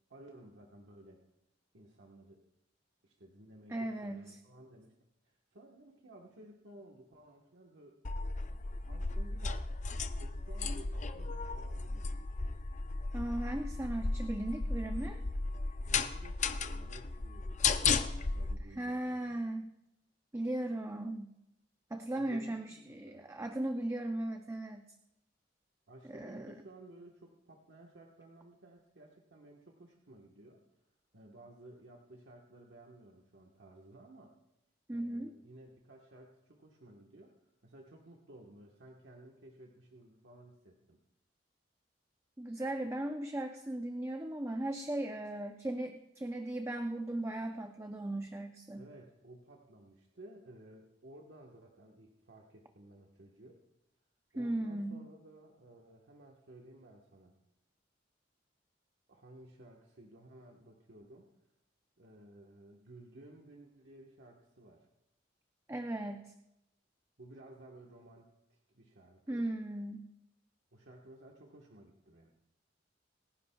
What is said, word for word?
Arıyorum zaten böyle insanları, işte dinlemeyi çok seviyorum Evet. falan demiştim. Sonra dedim ki ya bu çocuk ne oldu falan filan böyle. Aslında eskiden beri takip ediyorum falan. Aa, hangi sanatçı, bilindik biri mi? Bilindik yani hepsi söylediğim. Ha, biliyorum. Hatırlamıyorum şu Biliyor an bir musun? şey. Adını biliyorum, evet evet. Aşkım Orada Ee, şu an böyle çok patlayan şarkılarından bir tanesi gerçekten benim çok hoşuma gidiyor. Ee, bazı yaptığı şarkıları beğenmiyorum şu an tarzını ama hı hı. e, yine birkaç şarkısı çok hoşuma gidiyor. Mesela çok mutlu oldum böyle sanki kendimi keşfetmişim gibi falan hissettim. Güzel. Ben onun bir şarkısını dinliyordum ama her şey e, Kene- Kennedy'yi ben vurdum, bayağı patladı onun şarkısı. Evet o patlamıştı. Ee, oradan zaten ilk fark ettim ben o çocuğu. Ondan Hmm. sonra da e, hemen söyleyeyim ben sana. Hangi şarkısıydı o? Hemen bakıyorum. Ee, Güldüğüm Gün diye bir şarkısı var. Evet. Bu biraz daha böyle romantik bir şarkı. Hmm. O şarkı mesela çok hoşuma gitti benim.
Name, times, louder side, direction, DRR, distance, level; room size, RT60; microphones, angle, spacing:
voice 1, 0.1-1.2 1.7-2.4 3.0-4.9 5.2-8.0 8.9-9.9 10.2-12.4 15.8-19.4 22.2-23.5 25.9-30.6 31.1-34.4 34.9-41.0 45.2-45.3 48.7-53.6 54.3-57.4 59.1-61.3 62.0-64.9 67.2-69.5 70.7-72.3, right 1 dB, 85° right, -1 dB, 1.3 m, -56 dB
voice 2, 3.7-4.4 13.1-15.2 18.7-19.7 20.3-21.3 21.9-24.9 26.1-26.5 34.9-35.3 42.4-48.9 54.4-55.0 65.7-66.3 69.3-70.1, right 1 dB, 15° right, 5 dB, 0.6 m, -37 dB
sound 1, 8.0-18.5, left 4 dB, 40° left, 0.6 m, -35 dB
29.0 x 10.0 x 2.3 m, 0.87 s
head